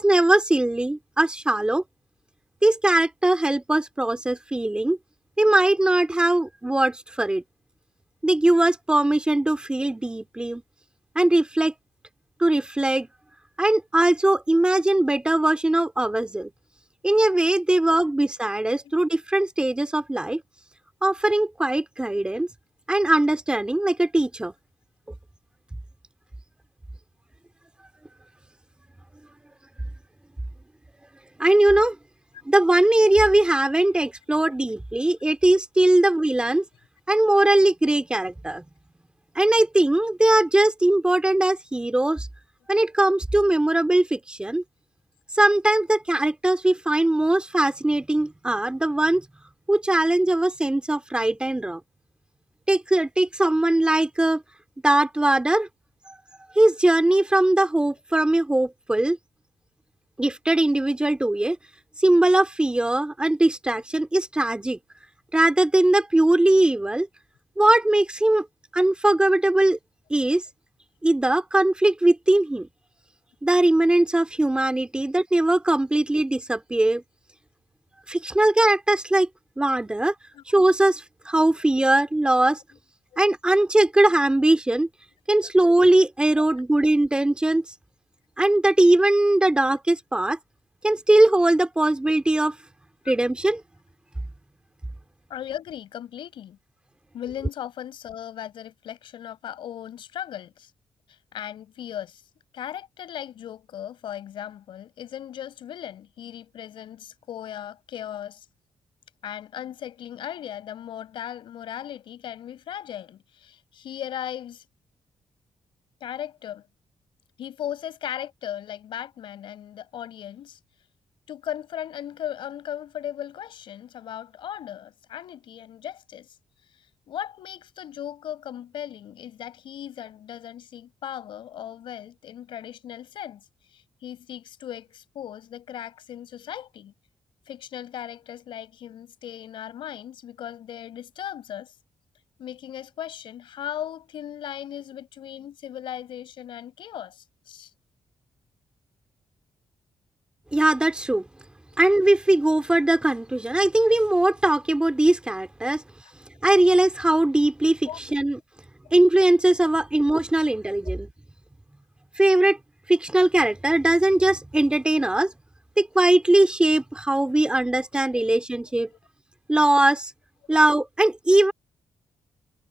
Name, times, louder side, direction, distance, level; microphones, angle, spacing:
voice 1, 0.0-1.8 2.6-5.0 5.4-7.4 8.2-10.6 11.1-11.7 12.4-13.1 13.6-16.5 17.0-20.4 21.0-22.5 22.9-24.5 31.4-32.0 32.5-36.6 37.1-38.6 39.4-42.3 42.7-44.6 45.3-49.2 49.7-51.8 52.7-54.4 54.8-55.7 56.5-59.2 60.2-61.6 62.0-64.8 65.3-67.1 67.6-68.5 68.7-69.8 70.1-70.4 71.0-72.7 73.4-77.0 78.1-79.3 79.6-80.1 80.5-82.6 83.2-84.9 85.3-87.6 88.4-90.4 90.8-92.5 93.1-93.6 150.5-151.2 151.8-155.8 156.4-158.4 158.9-161.1 162.2-162.6 162.9-165.3 165.8-168.9 169.5-170.1 170.5-171.5, right 1 dB, 10° right, 2.5 m, -20 dB
voice 2, 95.3-96.6 97.1-100.7 101.1-102.2 102.5-108.5 109.2-114.7 116.0-116.6 117.4-120.6 121.3-126.3 127.1-133.4 133.7-136.9 137.5-141.7 142.4-147.7 157.9-158.1 158.9-159.1, left 10 dB, 80° left, 5.8 m, -37 dB
cardioid pair, 115°, 8 cm